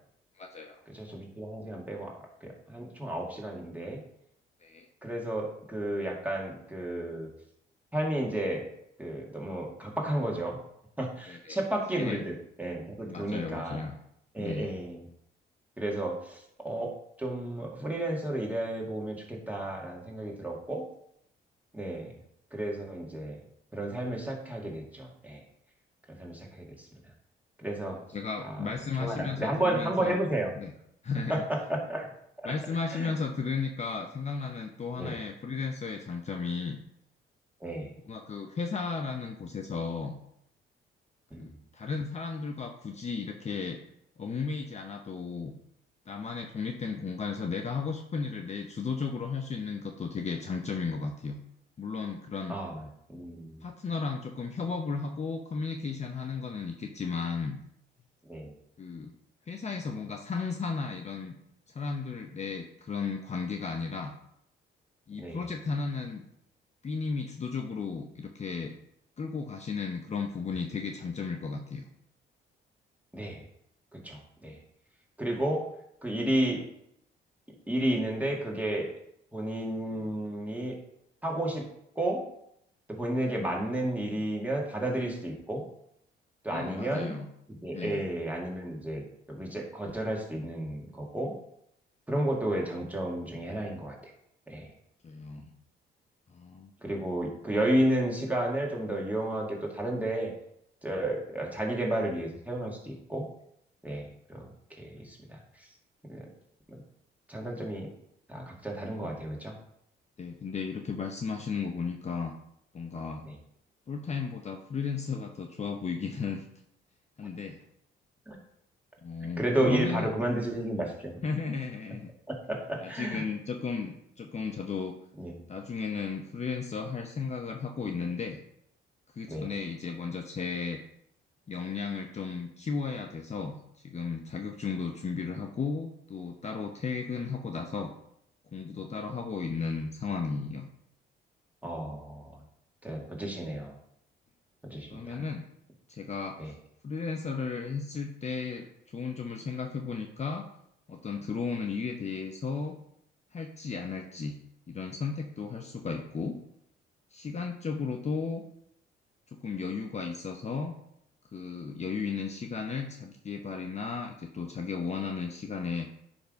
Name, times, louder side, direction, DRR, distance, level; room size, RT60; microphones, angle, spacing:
voice 1, 0.4-0.8 4.6-4.9 11.3-11.6 11.9-12.2 13.1-14.0 14.4-14.7 28.1-30.2 30.6-30.7 31.0-31.4 32.4-36.8 38.1-40.2 41.4-43.8 44.2-45.5 46.1-51.4 51.8-52.5 53.6-57.6 58.8-59.1 59.5-61.3 61.7-64.1 65.1-66.2 66.8-68.7 69.2-71.8 86.5-87.3 87.7-88.1 95.0-95.5 96.3-96.7 109.0-109.1 110.2-112.4 112.7-113.3 113.9-116.4 117.2-117.6 119.0-120.2 121.2-122.1 122.8-125.0 125.5-128.4 129.1-130.8 131.5-133.6 133.8-137.9 138.5-140.7 144.9-145.4 145.9-146.5 146.8-150.5 150.9-152.7 153.3-154.4 154.7-156.4 157.1-158.4 159.3-160.7 161.3-165.9, left 5 dB, 35° left, 3 dB, 0.8 m, -34 dB
voice 2, 0.9-4.0 5.0-7.3 7.9-8.7 9.0-10.6 11.0-13.8 14.3-15.1 15.8-20.9 21.7-22.2 22.5-23.4 23.7-25.4 26.1-26.9 27.6-28.0 28.5-28.6 29.0-30.5 31.3-32.1 32.4-32.5 32.9-33.1 35.0-35.2 37.6-37.9 41.3-41.5 52.5-53.5 58.3-58.5 65.2-65.4 73.1-73.4 73.9-74.6 75.2-75.7 76.0-76.7 77.7-78.9 79.3-80.8 81.2-81.6 82.0-82.3 82.9-85.6 86.4-87.2 87.6-91.4 92.1-94.0 94.5-94.7 96.8-100.3 100.8-103.3 103.8-105.4 106.1-106.3 106.7-106.8 107.3-107.9 108.3-109.5 113.2-113.3 118.3-118.4 119.4-121.2 122.3-123.2 125.2-125.3 129.3-129.5 141.6-142.4 142.8-143.7 144.6-145.2 146.4-146.5, right 1 dB, 10° right, -1 dB, 2.1 m, -32 dB
10.0 x 3.5 x 5.2 m, 0.75 s
cardioid pair, 90°, 20 cm